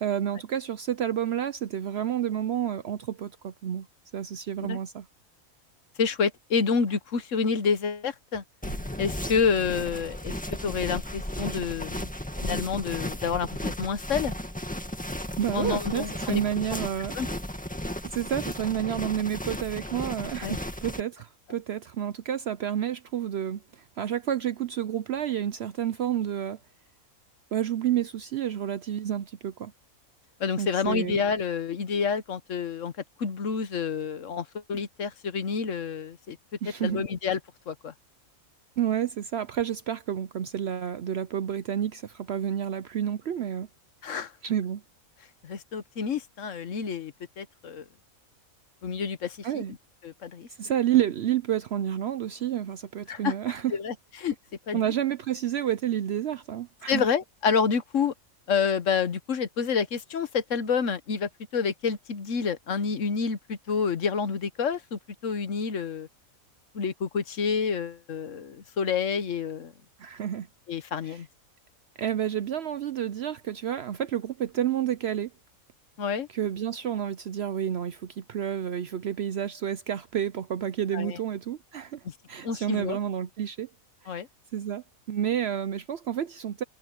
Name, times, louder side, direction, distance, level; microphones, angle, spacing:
voice 1, 0.0-3.9 4.1-5.1 15.4-17.2 18.0-26.6 27.5-29.7 30.6-31.2 36.6-37.0 38.8-43.7 44.4-44.8 49.4-49.7 50.6-53.7 54.7-57.0 70.0-70.5 71.0-71.2 72.0-75.3 76.3-82.0 82.3-83.7 84.0-84.2 84.5-86.6, right 10 dB, 60° right, 0.7 m, -30 dB
voice 2, 6.0-10.3 10.6-12.1 12.4-14.3 15.5-16.4 17.1-17.3 20.4-20.6 30.4-32.9 33.2-36.4 36.8-37.4 37.7-37.9 44.0-44.3 45.4-47.8 48.8-49.6 50.0-50.5 53.1-53.3 53.7-54.3 54.7-54.8 56.9-58.1 58.5-66.1 66.7-69.7 70.7-71.3 76.0-76.3 80.9-81.2 82.4-83.0 84.1-84.3, left 6 dB, 60° left, 1.3 m, -28 dB
sound 1, 8.6-21.0, equal, 5° left, 2.0 m, -35 dB
omnidirectional pair, 1.5 m